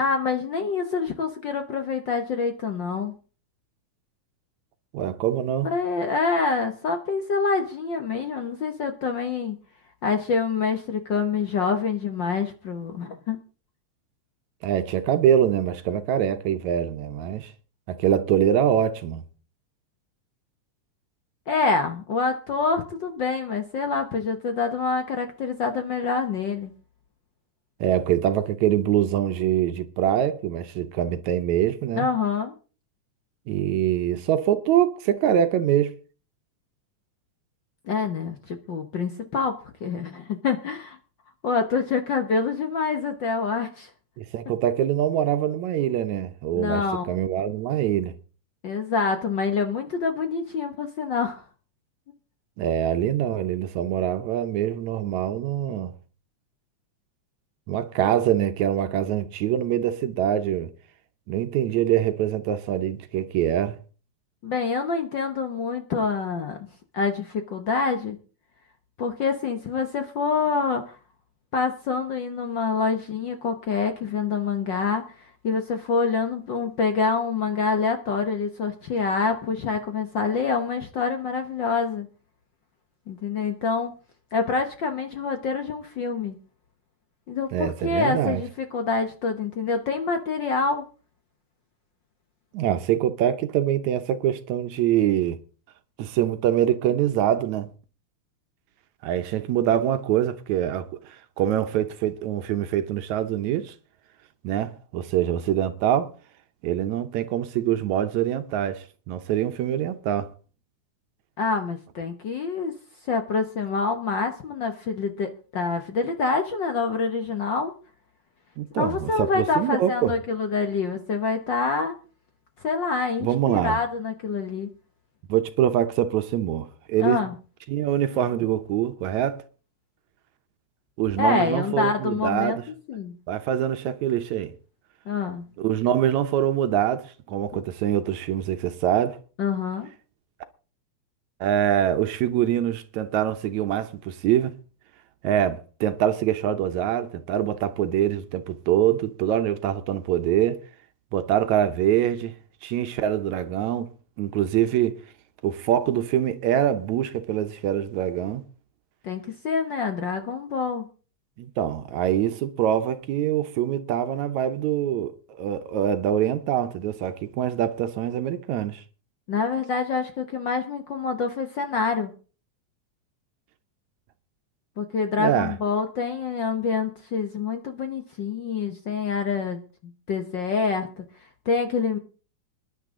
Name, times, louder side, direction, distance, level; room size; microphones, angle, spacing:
voice 1, 0.0-3.1 5.7-9.6 10.0-13.4 21.5-26.7 32.0-32.5 37.9-41.0 41.4-43.9 46.5-47.2 48.6-51.4 64.4-66.6 66.9-68.2 69.0-71.0 71.5-82.1 83.1-83.9 84.3-86.4 87.3-90.8 111.4-112.7 113.1-117.7 118.7-121.9 122.6-124.7 127.0-127.3 131.2-132.6 132.9-133.1 135.1-135.4 139.4-139.9 159.0-160.9 169.3-172.1 174.8-181.0 181.4-182.0, left 5 dB, 60° left, 1.3 m, -26 dB
voice 2, 4.9-5.7 14.6-17.5 17.9-19.2 27.8-32.1 33.5-35.9 44.2-48.1 52.6-55.9 57.7-60.7 61.3-63.8 87.5-88.4 92.5-95.4 96.0-97.7 99.0-103.7 104.4-106.1 106.6-110.3 118.6-120.1 123.2-123.8 125.3-127.2 127.7-129.4 131.0-132.6 133.3-134.5 135.6-139.2 141.4-144.6 145.2-150.6 151.1-152.4 152.6-153.9 154.2-155.0 155.4-158.4 161.4-168.8 175.2-175.5, right 11 dB, 75° right, 2.2 m, -24 dB
22.0 x 10.5 x 3.7 m
omnidirectional pair, 3.4 m